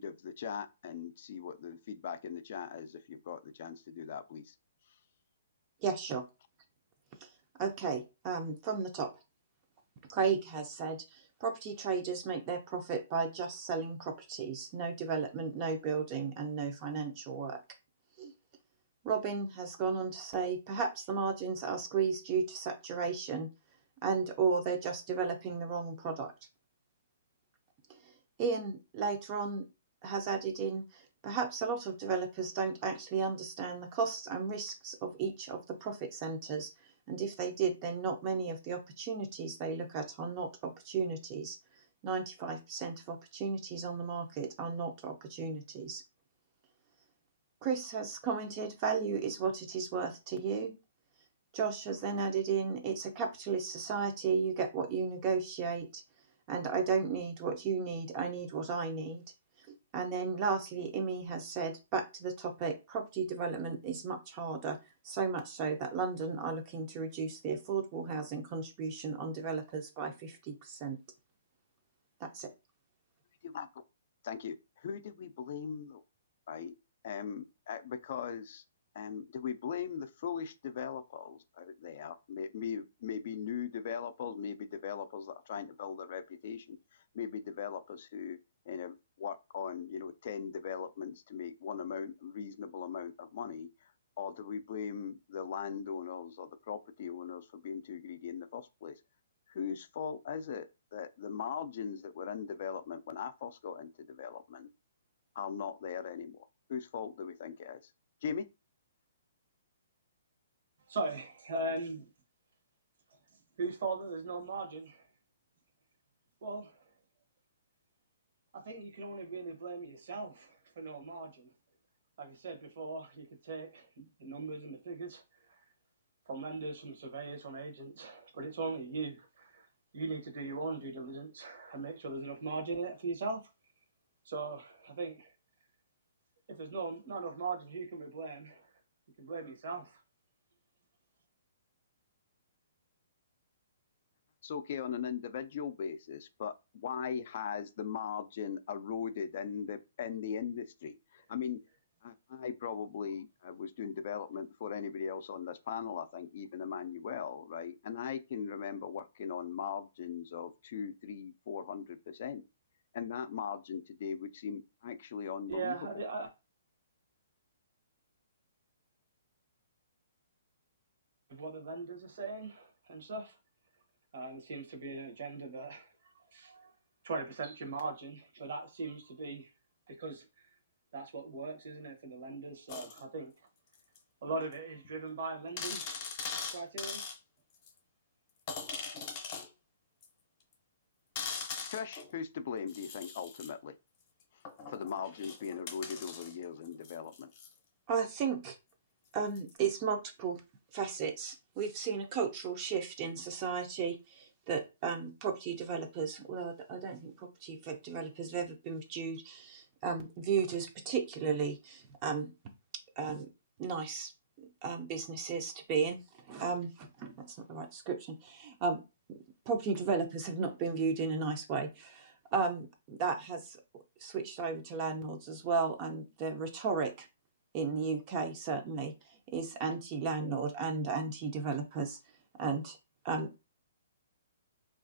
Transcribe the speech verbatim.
of the chat and see what the feedback in the chat is, if you've got the chance to do that, please. Yeah, sure. Okay, um, from the top, Craig has said, property traders make their profit by just selling properties, no development, no building and no financial work. Robin has gone on to say, perhaps the margins are squeezed due to saturation and or they're just developing the wrong product. Ian later on has added in, perhaps a lot of developers don't actually understand the costs and risks of each of the profit centres, and if they did, then not many of the opportunities they look at are not opportunities. ninety-five percent of opportunities on the market are not opportunities. Chris has commented, value is what it is worth to you. Josh has then added in, it's a capitalist society, you get what you negotiate, and I don't need what you need, I need what I need. And then lastly, Imi has said, back to the topic, property development is much harder, so much so that London are looking to reduce the affordable housing contribution on developers by fifty percent. That's it. Thank you. Who do we blame though, right? Um, because um, do we blame the foolish developers out there, maybe, maybe new developers, maybe developers that are trying to build a reputation, maybe developers who you know, work on you know ten developments to make one amount, reasonable amount of money, or do we blame the landowners or the property owners for being too greedy in the first place? Whose fault is it that the margins that were in development when I first got into development are not there anymore? Whose fault do we think it is? Jamie? Sorry, um, whose fault that there's no margin? Well, I think you can only really blame yourself for no margin. Like I said before, you could take the numbers and the figures from lenders, from surveyors, from agents, but it's only you. You need to do your own due diligence and make sure there's enough margin in it for yourself. So I think if there's no not enough margin, who can we blame? You can blame yourself. It's okay on an individual basis, but why has the margin eroded in the in the industry? I mean, I probably was doing development before anybody else on this panel, I think, even Emmanuel, right? And I can remember working on margins of two, three, four hundred percent, and that margin today would seem actually unbelievable. Yeah, I, I, what the lenders are saying and stuff. Um, there seems to be an agenda that twenty percent your margin, but that seems to be because that's what works, isn't it, for the lenders? So I think a lot of it is driven by lending criteria. Trish, who's to blame, do you think, ultimately, for the margins being eroded over the years in development? I think um, it's multiple facets. We've seen a cultural shift in society that um, property developers, well, I don't think property developers have ever been viewed, um, viewed as particularly um, um, nice um, businesses to be in. Um, that's not the right description. Um, property developers have not been viewed in a nice way. Um, that has switched over to landlords as well, and the rhetoric in the U K certainly is anti-landlord and anti-developers, and um,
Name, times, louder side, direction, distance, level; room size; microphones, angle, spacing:
voice 1, 0.0-4.5 73.4-73.8 74.2-76.0 76.5-76.7 77.0-78.6 78.9-86.8 87.1-88.4 88.7-93.7 94.2-99.0 99.5-104.7 105.4-107.9 108.2-108.5 144.4-151.6 152.0-162.4 162.9-165.9 191.7-193.7 194.7-197.3, left 7 dB, 55° left, 0.3 m, -39 dB
voice 2, 5.8-6.2 7.2-7.3 7.6-9.1 10.1-17.6 18.2-18.3 19.0-23.5 24.0-26.3 28.4-29.7 30.0-36.7 37.1-41.6 42.0-46.0 47.6-50.7 51.5-56.0 56.5-59.2 59.7-64.8 65.0-71.0 72.2-72.5 197.9-198.6 199.1-200.4 200.7-212.3 213.0-213.3 213.6-214.1 214.4-216.0 216.3-218.8 219.1-219.2 219.5-223.6 224.0-227.1 227.5-228.9 229.3-232.0 232.4-232.8 233.0-233.4, right 5 dB, 30° right, 0.4 m, -34 dB
voice 3, 110.9-112.1 113.6-115.1 116.4-116.8 118.5-121.5 122.2-125.2 125.5-125.6 126.3-129.7 129.9-133.4 134.2-135.3 136.5-138.7 139.2-140.0 165.5-166.3 171.3-173.3 174.1-175.9 176.3-176.7 177.0-179.5 179.9-180.5 180.9-183.3 184.2-186.0 186.5-187.0, right 3 dB, 60° right, 0.8 m, -40 dB
sound 1, 182.7-183.0 184.0-184.1 184.5-184.6 184.8-184.9 185.6-187.2 187.7-187.8 188.5-189.5 190.0-190.1 191.2-192.1 192.7-193.5 194.5-197.5 199.4-199.5, left 5 dB, 35° left, 0.7 m, -41 dB
3.1 x 2.4 x 2.5 m
hypercardioid pair, 150°, 0 cm